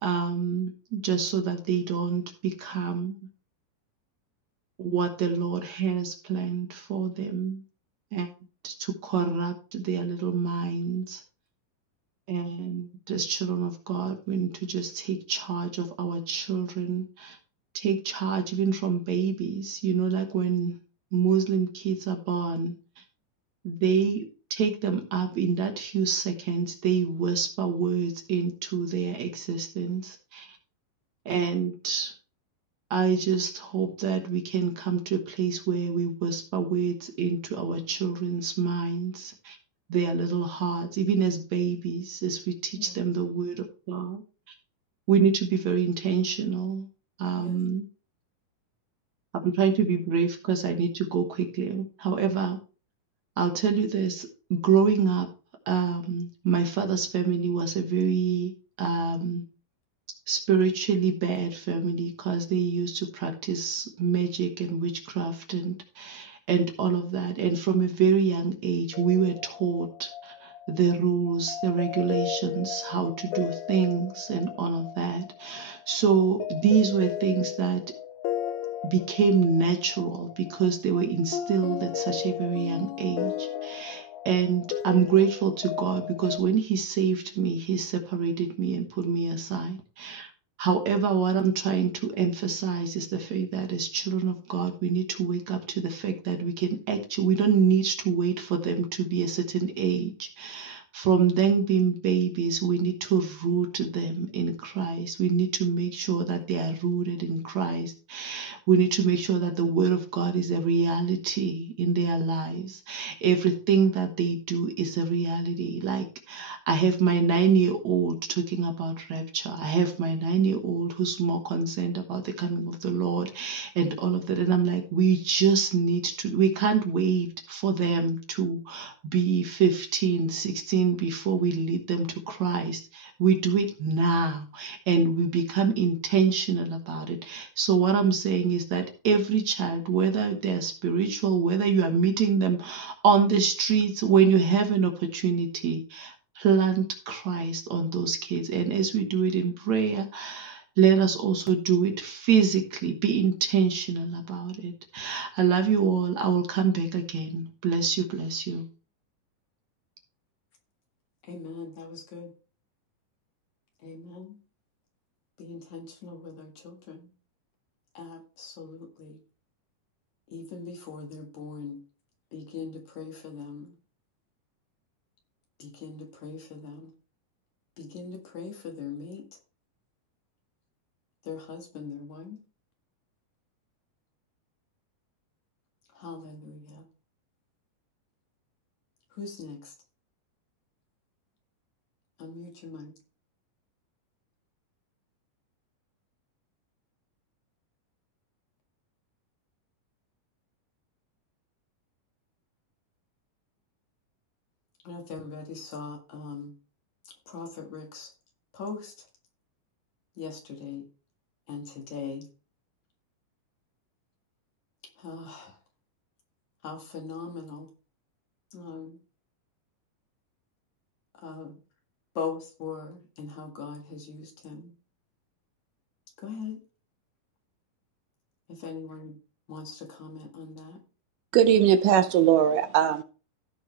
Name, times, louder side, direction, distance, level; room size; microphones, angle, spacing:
voice 1, 0.0-3.2 4.8-7.6 8.1-8.3 8.6-11.2 12.3-17.4 17.7-20.8 21.1-23.0 23.6-24.3 24.5-30.6 31.3-32.1 32.9-39.6 39.9-44.2 44.5-44.6 45.1-46.9 47.2-47.9 49.3-52.6 53.4-55.3 55.7-58.5 58.8-59.4 60.3-77.8 78.8-90.3 90.6-158.7, right 6 dB, 60° right, 2.4 m, -26 dB
sound 1, 68.9-86.4, left 12 dB, 80° left, 1.7 m, -36 dB
voice 2, 161.2-162.3 163.8-164.4 165.4-167.1 167.9-169.2 170.3-171.8 172.3-173.7 175.6-176.9 177.8-179.3 181.2-182.4 185.9-186.9 189.1-189.7 192.2-193.0 204.8-206.6 207.0-208.1 208.5-209.1 210.2-210.9 211.5-212.3 215.0-215.6 216.6-217.7 218.5-219.0 221.2-221.6 222.1-224.8 226.2-226.6 228.5-229.2 229.5-230.8, left 5 dB, 60° left, 3.1 m, -40 dB
voice 3, 231.3-233.0, right 9 dB, 80° right, 2.2 m, -20 dB
16.0 x 5.6 x 3.2 m
omnidirectional pair, 3.9 m